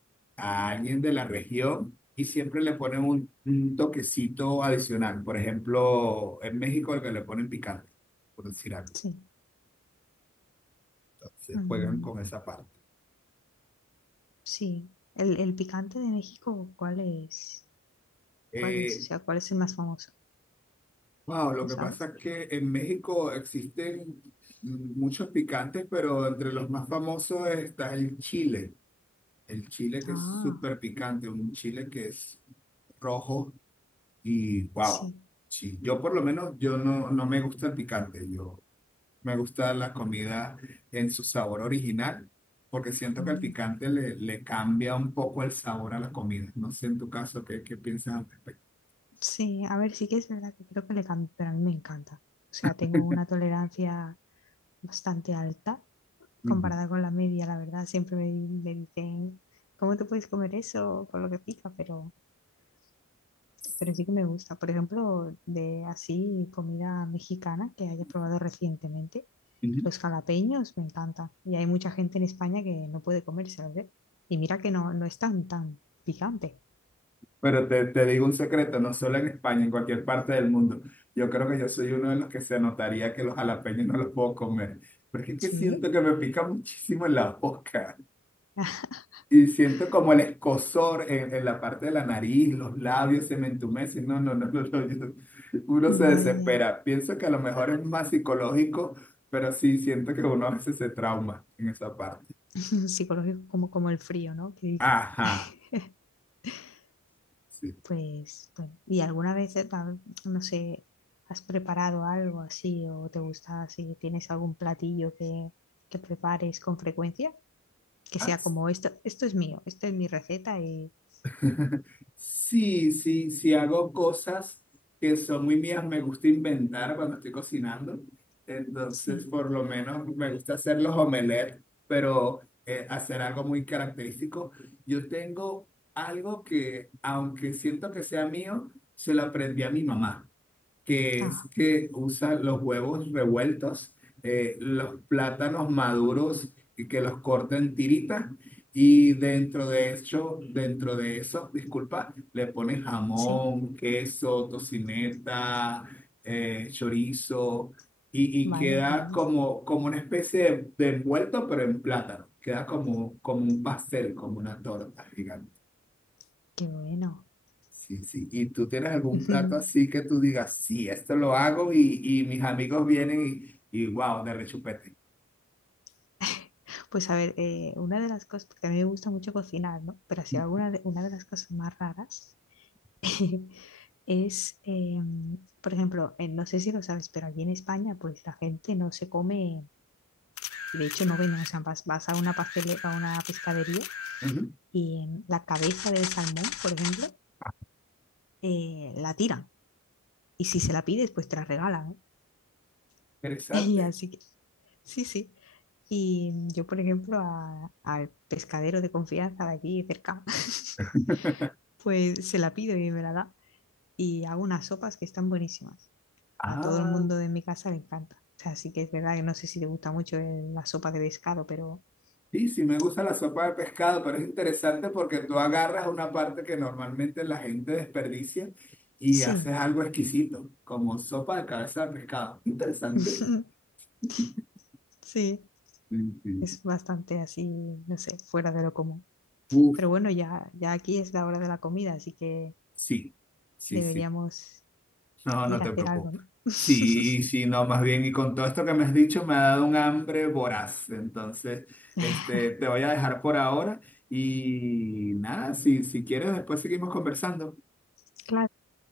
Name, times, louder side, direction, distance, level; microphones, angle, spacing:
voice 1, 0.4-1.9 2.2-7.8 8.4-8.9 11.2-12.6 18.5-19.1 21.3-28.7 29.5-32.3 33.0-33.5 34.2-35.1 35.5-38.6 39.2-42.3 42.7-48.3 52.6-53.2 56.4-56.7 69.6-69.9 77.4-88.0 89.3-102.2 104.8-105.5 107.6-107.8 118.2-118.3 121.2-124.6 125.0-128.1 128.5-131.6 131.9-135.6 136.0-138.7 139.0-140.2 140.9-143.9 144.2-146.5 146.8-157.7 158.1-165.5 167.9-174.9 180.3-180.4 194.2-194.5 203.2-203.8 210.8-211.5 216.4-217.1 222.3-228.8 229.0-233.2 234.0-234.3 235.9-236.5 239.5-239.8 242.8-243.1 243.6-243.9 245.2-246.0 246.6-257.6, left 1 dB, 5° left, 0.4 m, -28 dB
voice 2, 8.9-9.3 11.5-12.1 14.5-14.9 15.2-17.6 18.6-20.1 21.6-22.0 30.1-30.6 34.8-35.1 43.2-43.5 49.2-52.2 52.5-54.1 54.8-55.8 56.5-59.4 59.8-62.1 63.8-69.2 69.8-73.9 74.3-75.8 76.1-76.6 85.4-85.8 88.6-89.2 95.9-96.6 102.5-104.8 105.2-105.4 105.7-105.9 106.4-106.8 107.8-110.8 111.3-115.5 115.9-117.4 118.1-120.9 128.9-129.3 141.2-141.4 153.2-153.4 158.4-159.2 166.6-167.2 169.1-169.7 176.2-182.2 183.0-189.7 190.7-194.3 194.7-197.1 198.4-199.5 200.4-202.0 203.5-204.2 204.9-205.3 205.9-210.8 211.8-213.3 214.0-215.8 216.5-218.1 218.4-221.8 229.1-229.5 232.9-233.4 234.1-234.3 235.0-235.5 236.4-239.0 239.8-242.5 243.7-244.5 245.5-247.0 252.0-252.5 258.3-258.5, left 4 dB, 70° left, 0.8 m, -30 dB
sound 1, 190.4-191.6 192.1-194.4 195.5-197.1 200.5-200.6, left 10 dB, 85° left, 2.5 m, -36 dB
head